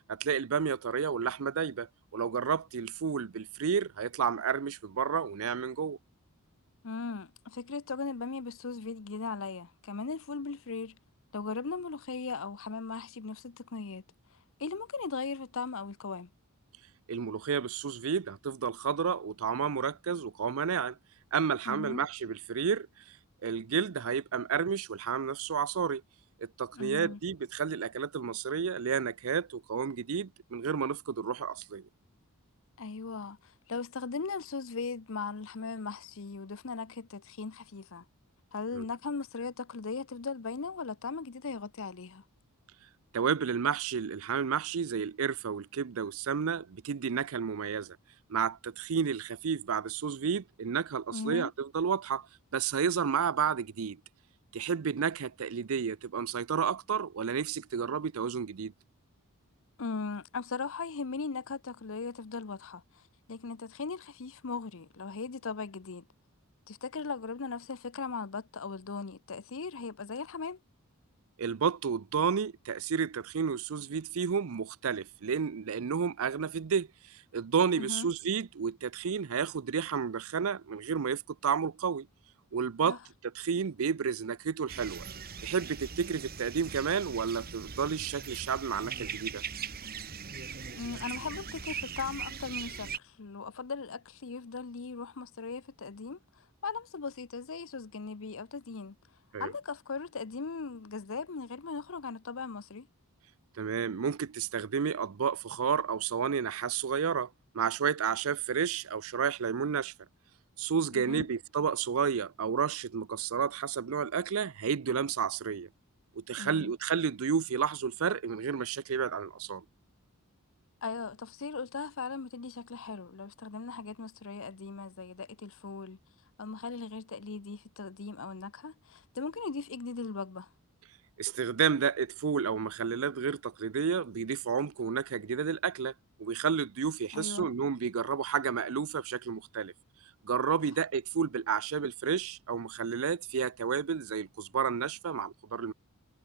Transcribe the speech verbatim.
هتلاقي البامية طرية واللحمة دايبة، ولو جربتي الفول بالفرير هيطلع مقرمش من بره وناعم من جوه. امم فكرة طاجن البامية بالصوص فيدي جديدة عليا، كمان الفول بالفرير. لو جربنا ملوخية أو حمام محشي بنفس التقنيات، ايه اللي ممكن يتغير في الطعم أو القوام؟ الملوخية بالصوص فيد هتفضل خضرا وطعمها مركز وقوامها ناعم. أما الحمام مهم. المحشي بالفرير الجلد هيبقى مقرمش والحمام نفسه عصاري. التقنيات مهم. دي بتخلي الأكلات المصرية ليها نكهات وقوام جديد من غير ما نفقد الروح الأصلية. أيوة، لو استخدمنا الصوص فيد مع الحمام المحشي وضفنا نكهة تدخين خفيفة، هل النكهة المصرية التقليدية هتفضل باينة ولا الطعم الجديد هيغطي عليها؟ توابل المحشي الحمام المحشي زي القرفة والكبدة والسمنة بتدي النكهة المميزة. مع التدخين الخفيف بعد السوس فيد النكهة الأصلية مهم. هتفضل واضحة، بس هيظهر معاها بعد جديد. تحبي النكهة التقليدية تبقى مسيطرة أكتر ولا نفسك تجربي توازن جديد؟ امم بصراحة يهمني النكهة التقليدية تفضل واضحة، لكن التدخين الخفيف مغري لو هيدي طابع جديد. تفتكر لو جربنا نفس الفكرة مع البط أو الضاني التأثير هيبقى زي الحمام؟ البط والضاني تأثير التدخين والسوس فيد فيهم مختلف لأن لأنهم أغنى في الدهن. الضاني مهم. بالسوس فيد والتدخين هياخد ريحة مدخنة من غير ما يفقد طعمه القوي، والبط صح. التدخين بيبرز نكهته الحلوة. تحبي تبتكري في التقديم كمان ولا تفضلي الشكل الشعبي مع النكهة الجديدة؟ امم أنا بحب أبتكر في الطعم أكتر من الشكل، وأفضل الأكل يفضل ليه روح مصرية في التقديم وعلامة بسيطة زي صوص جانبي أو تزيين. حلو. عندك أفكار تقديم جذاب من غير ما نخرج عن الطابع المصري؟ تمام، ممكن تستخدمي أطباق فخار أو صواني نحاس صغيرة مع شوية أعشاب فريش أو شرايح ليمون ناشفة. صوص مهم. جانبي في طبق صغير أو رشة مكسرات حسب نوع الأكلة هيدوا لمسة عصرية، وتخلي مم. وتخلي الضيوف يلاحظوا الفرق من غير ما الشكل يبعد عن الأصالة. أيوة، تفاصيل قلتها فعلا بتدي شكل حلو. لو استخدمنا حاجات مصرية قديمة زي دقة الفول أو مخلل غير تقليدي في التقديم أو النكهة، ده ممكن يضيف ايه جديد للوجبة؟ استخدام دقة فول أو مخللات غير تقليدية بيضيف عمق ونكهة جديدة للأكلة، وبيخلي الضيوف يحسوا أيوة. إنهم بيجربوا حاجة مألوفة بشكل مختلف. جربي دقة فول بالأعشاب الفريش أو مخللات فيها توابل زي الكزبرة الناشفة مع الخضار.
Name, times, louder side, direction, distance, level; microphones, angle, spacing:
voice 1, 0.1-6.0 17.1-21.0 21.3-22.9 23.4-26.0 26.4-31.8 38.7-38.8 43.1-48.0 48.3-52.3 52.5-54.0 54.5-58.7 71.4-82.1 82.5-85.0 85.4-89.4 99.3-99.5 103.6-107.3 107.5-109.9 110.6-115.7 116.2-119.6 131.2-135.9 136.2-139.7 140.2-145.7, right 6 dB, 65° right, 0.5 m, -31 dB
voice 2, 6.8-11.0 11.3-14.0 14.6-16.3 21.7-22.0 26.7-27.2 32.8-38.0 38.5-42.2 51.1-51.5 59.8-63.0 63.3-66.0 66.7-70.6 77.8-78.1 82.8-83.0 90.8-99.0 99.4-102.9 110.9-111.3 116.4-116.7 120.8-126.0 126.4-130.5 137.1-137.5, left 4 dB, 65° left, 0.8 m, -38 dB
sound 1, 84.7-93.0, right 6 dB, 45° right, 1.9 m, -41 dB
head